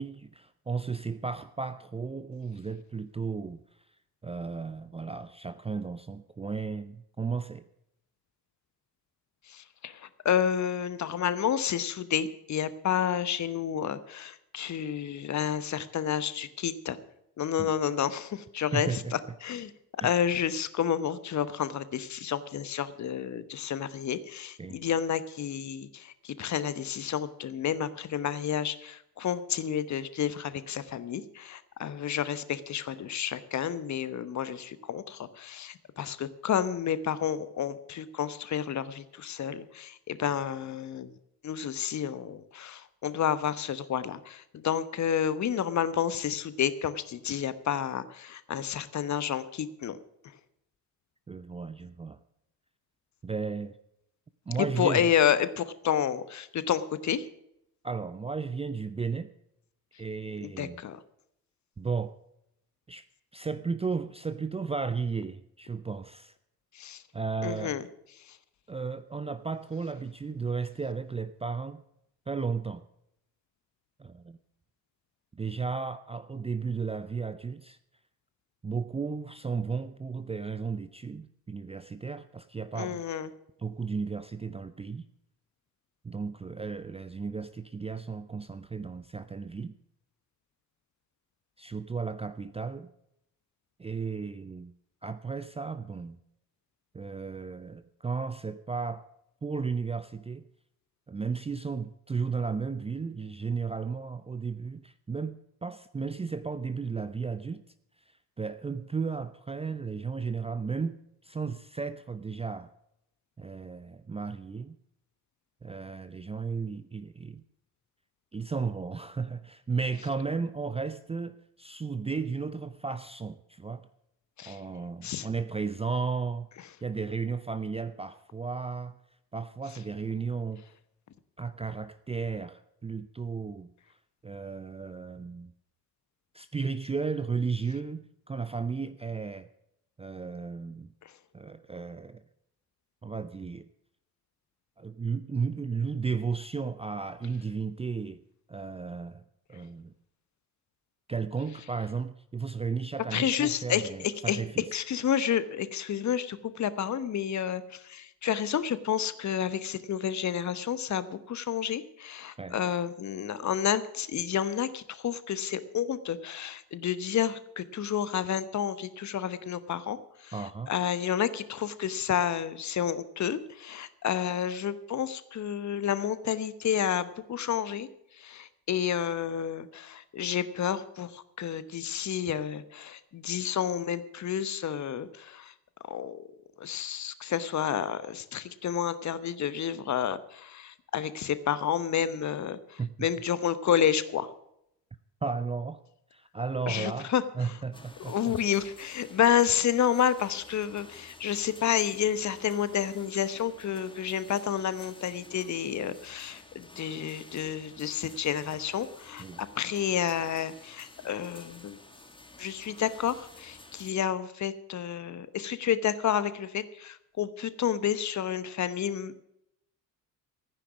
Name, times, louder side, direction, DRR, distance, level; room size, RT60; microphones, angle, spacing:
voice 1, 0.0-3.6 4.2-7.6 17.6-17.7 18.7-19.1 20.0-20.2 24.6-24.8 51.3-52.2 53.2-53.8 54.5-55.1 57.8-59.3 60.0-60.8 61.8-62.1 62.9-63.0 63.3-66.3 67.1-67.8 68.7-71.8 72.3-72.8 74.0-74.4 75.3-77.8 78.6-83.0 83.6-85.1 86.0-89.7 91.6-92.9 93.8-94.7 95.0-96.2 96.9-99.0 99.4-100.4 101.1-107.6 108.4-112.7 113.4-114.8 115.6-117.4 118.3-123.9 124.5-126.5 126.8-129.0 129.3-130.6 131.4-133.7 134.2-135.5 136.3-139.5 140.0-140.9 141.3-142.2 143.0-143.7 144.8-148.2 148.5-149.2 149.5-149.9 151.1-154.7 162.4-162.6 170.3-170.7 192.8-192.9 195.2-195.8 196.1-198.2 209.2-209.4, right 5 dB, 15° right, 12 dB, 0.6 m, -34 dB
voice 2, 9.5-17.0 17.4-19.7 20.0-41.1 41.4-50.0 50.2-50.4 54.8-57.3 60.4-61.0 66.7-67.0 67.4-67.8 68.2-68.4 82.8-83.3 124.4-124.6 125.0-125.3 141.0-141.1 149.5-149.6 153.1-154.4 154.7-185.5 185.9-186.2 186.6-194.3 196.7-197.6 198.1-211.8 212.4-219.2, left 9 dB, 35° left, 15 dB, 1.0 m, -30 dB
sound 1, 197.7-213.9, left 2 dB, 10° left, 1.8 m, -52 dB
15.0 x 9.8 x 6.2 m, 0.80 s
figure-of-eight pair, 50°, 48 cm